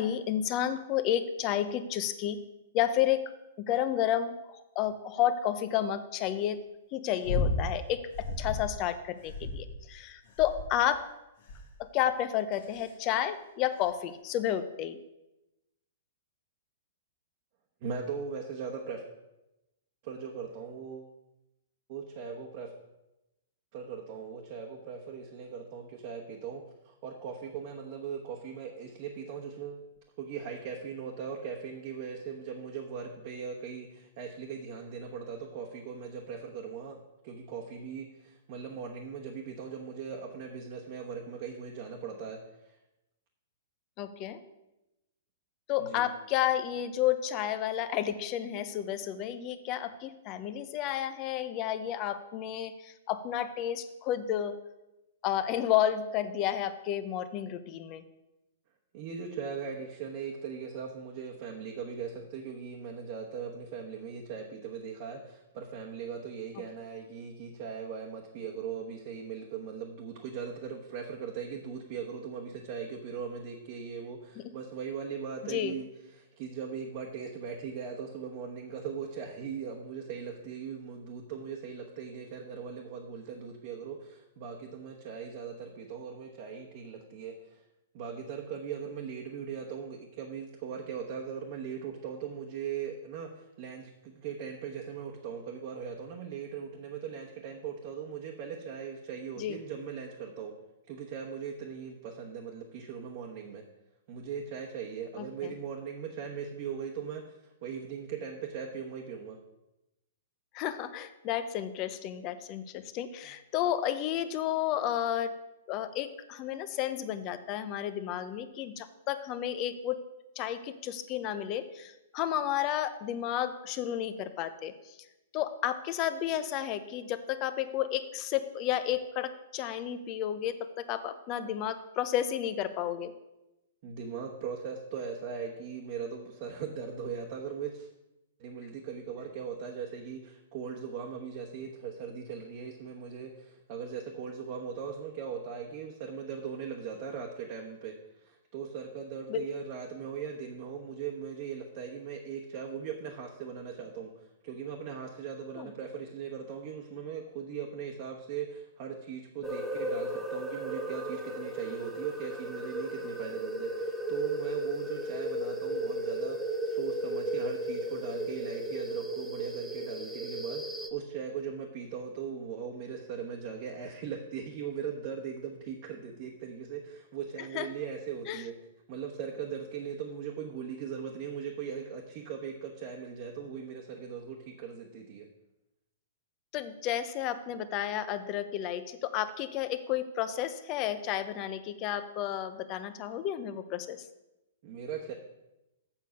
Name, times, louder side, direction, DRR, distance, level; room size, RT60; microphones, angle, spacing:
voice 1, 0.0-2.4 2.7-3.2 3.6-4.4 4.7-6.6 6.9-11.1 11.9-15.0 44.0-44.4 45.7-54.5 55.2-58.0 74.4-74.5 75.4-75.8 99.4-99.6 105.2-105.5 110.5-115.3 115.7-120.0 120.4-124.7 125.3-133.1 149.3-149.4 155.6-155.7 177.5-177.7 178.3-178.4 186.5-194.0, left 11 dB, 35° left, 11 dB, 0.7 m, -31 dB
sound 1, 7.2-7.7 8.1-8.7 9.3-9.9 10.4-10.8 11.5-11.8 12.5-12.9 13.8-13.9, left 2 dB, 60° left, 1.6 m, -32 dB
voice 2, 17.8-19.0 20.0-21.1 21.9-22.7 23.7-29.9 30.2-42.8 45.8-46.1 58.9-87.6 87.9-100.5 100.9-103.6 104.1-109.4 133.8-137.9 138.4-170.6 170.9-178.6 178.9-185.3 194.6-195.1, right 6 dB, 45° right, 0 dB, 1.2 m, -39 dB
sound 2, 159.4-170.9, right 1 dB, 5° right, 0.8 m, -35 dB
7.3 x 6.6 x 6.4 m, 0.94 s
hypercardioid pair, 145°, 0 cm